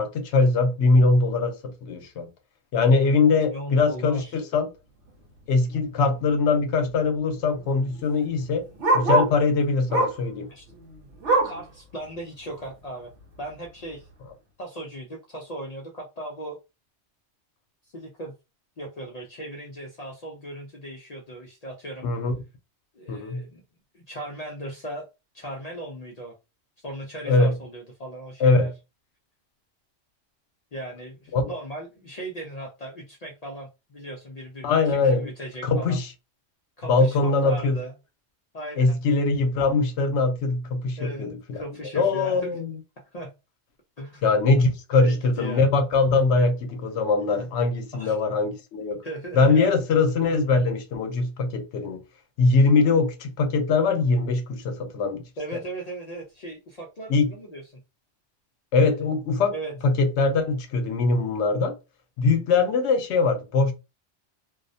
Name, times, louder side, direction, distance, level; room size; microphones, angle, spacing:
voice 1, 0.0-2.3 2.7-4.7 5.5-8.6 8.9-10.5 22.0-22.3 23.1-23.4 27.2-27.5 28.4-28.7 31.3-31.6 34.6-35.3 35.6-36.1 36.9-37.8 38.8-41.6 41.9-42.7 44.2-49.0 49.3-52.0 52.4-55.2 57.1-57.3 58.7-59.5 59.8-61.8 62.2-63.7, left 3 dB, 75° left, 0.9 m, -22 dB
voice 2, 3.5-4.4 10.5-10.6 11.3-13.1 13.4-14.1 14.6-16.6 17.9-18.3 18.8-22.1 23.0-23.6 23.9-25.1 25.3-26.4 26.8-28.7 30.7-36.0 36.8-37.9 38.5-39.0 41.0-42.5 43.1-43.3 44.0-44.2 45.0-45.7 47.9-48.2 49.0-49.7 55.4-57.8 59.5-59.7, right 1 dB, 55° left, 0.4 m, -37 dB
Bark, 5.7-5.9 6.3-6.4 6.6-9.4 9.9-10.3 10.7-11.7 12.1-12.2 12.6-12.7 13.4-13.5, right 2 dB, 80° right, 1.0 m, -25 dB
2.3 x 2.1 x 2.5 m
omnidirectional pair, 1.2 m